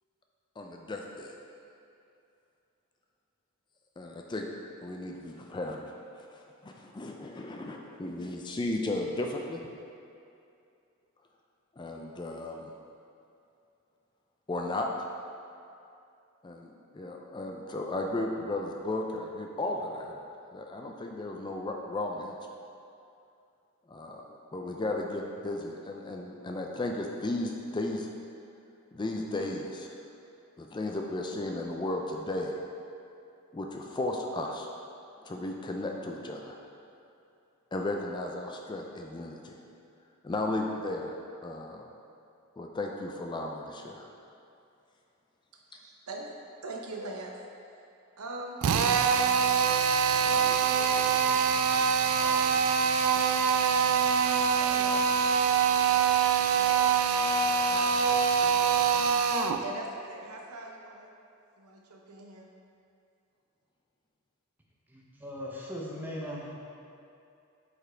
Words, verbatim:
on the deathbed. And I think we need to be prepared. We need to see each other differently, and um, or not. And you know, and so I agree with the brother's book. I agree with all that I heard. I don't think there was no wrong answer. Uh, but we got to get busy, and, and and I think it's these these these days, the things that we're seeing in the world today, which will force us to reconnect to each other and recognize our strength in unity. And I'll leave it there. Uh, well, thank you for allowing me to share. Thank, thank you, Lance. Um, Uh, Sister Nina,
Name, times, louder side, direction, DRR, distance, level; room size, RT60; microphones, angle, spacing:
voice 1, 0.6-1.4 4.0-4.5 4.8-5.9 6.3-9.6 11.8-12.7 14.5-14.9 16.4-20.2 20.5-22.4 23.9-28.1 28.9-29.9 30.6-32.6 33.5-34.7 35.2-36.6 37.7-39.6 40.2-41.1 41.4-41.9 42.6-44.1, left 2 dB, 20° left, 1 dB, 0.3 m, -35 dB
voice 2, 45.7-46.4 46.6-47.3 48.2-48.6 50.2-51.6 52.1-52.8 54.2-56.9 57.2-58.9 59.6-61.1 61.6-62.5, right 2 dB, 90° right, 0 dB, 0.8 m, -43 dB
Drill, 48.6-59.6, right 6 dB, 75° right, 0.3 m, -24 dB
voice 3, 64.9-66.6, equal, 10° right, -4 dB, 0.7 m, -39 dB
5.5 x 4.1 x 4.4 m, 2.6 s
head